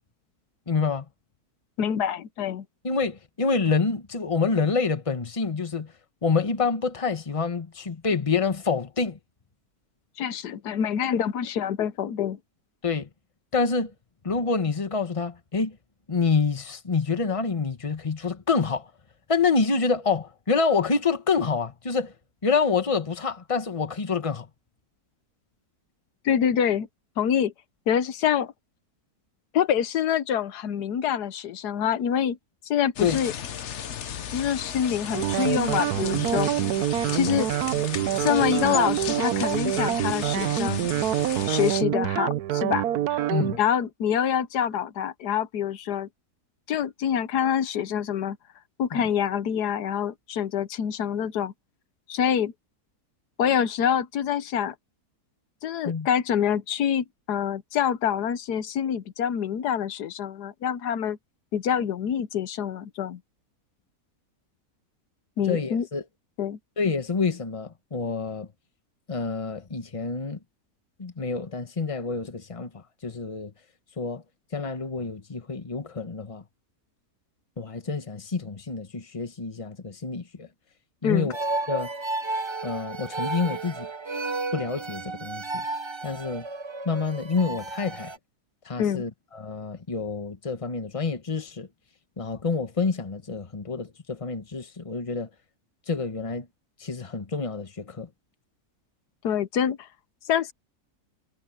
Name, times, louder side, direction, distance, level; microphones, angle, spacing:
voice 1, 0.7-1.0 2.8-5.9 6.2-9.2 12.8-13.1 13.5-13.9 14.2-15.8 16.1-18.9 19.3-22.1 22.4-24.5 33.0-33.2 43.3-43.6 48.9-49.0 55.8-56.1 65.5-66.0 66.8-68.5 69.1-70.4 71.0-73.5 74.0-74.2 74.5-76.4 77.6-80.5 81.0-81.4 81.7-81.9 82.6-83.9 84.5-85.6 86.0-86.5 86.8-88.1 88.6-91.7 92.2-95.3 95.9-96.5 96.8-98.1, left 4 dB, 20° left, 1.3 m, -27 dB
voice 2, 1.8-2.6 10.2-12.4 26.2-26.9 27.2-27.5 27.9-28.5 29.5-32.4 32.6-33.3 34.3-36.5 37.1-37.5 38.2-40.9 41.5-42.8 43.1-43.2 43.6-46.1 46.7-48.4 48.8-51.5 52.1-52.5 53.4-54.7 55.6-61.2 61.5-63.2 65.4-65.9 66.4-66.6 81.0-81.3 88.8-89.0 99.2-99.9 100.2-100.5, left 9 dB, 90° left, 1.5 m, -26 dB
sound 1, 33.0-41.8, left 8 dB, 55° left, 1.0 m, -35 dB
sound 2, 35.1-43.6, right 12 dB, 75° right, 1.2 m, -26 dB
sound 3, 81.3-88.2, right 3 dB, 25° right, 0.6 m, -32 dB
omnidirectional pair, 1.7 m